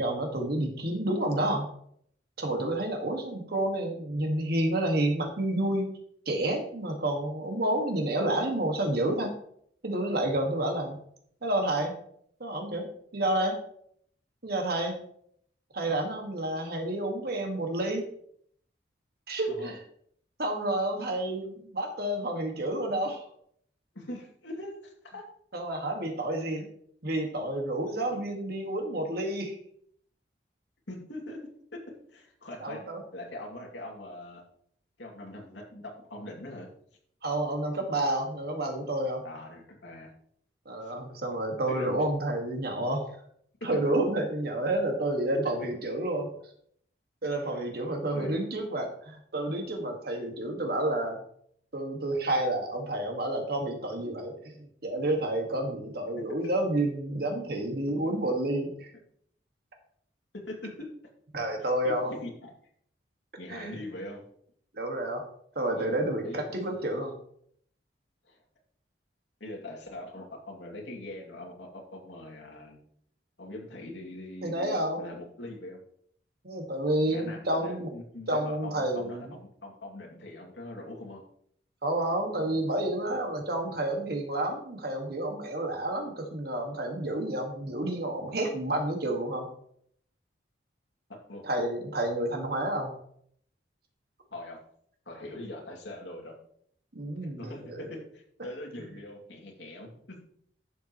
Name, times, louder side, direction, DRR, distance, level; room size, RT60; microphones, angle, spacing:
voice 1, 0.0-1.7 2.4-5.9 6.3-9.3 9.8-11.0 11.4-11.9 12.4-13.6 14.4-15.0 15.7-18.0 19.3-19.8 20.4-23.3 25.5-26.6 27.0-29.6 32.6-33.0 37.2-39.2 40.7-43.2 43.6-46.3 47.2-51.2 51.7-58.9 61.3-62.1 63.5-63.8 64.7-65.2 65.6-67.1 74.4-75.2 76.4-77.9 78.3-79.3 81.8-89.5 91.4-92.9 96.9-97.9, right 1 dB, 55° right, 2 dB, 1.8 m, -30 dB
voice 2, 23.9-25.2 26.5-26.6 30.9-32.8 33.1-34.4 35.0-36.7 39.2-40.1 40.8-41.2 41.7-42.1 43.6-43.7 45.4-45.7 48.1-48.4 56.2-56.5 60.3-60.9 61.6-62.5 63.4-64.2 65.8-65.9 66.2-66.6 68.2-68.4 69.4-72.8 73.4-75.8 77.1-81.2 91.1-91.4 94.3-94.6 95.1-96.4 97.2-100.2, left 1 dB, 80° left, -1 dB, 2.5 m, -42 dB
11.5 x 7.2 x 3.1 m, 0.66 s
head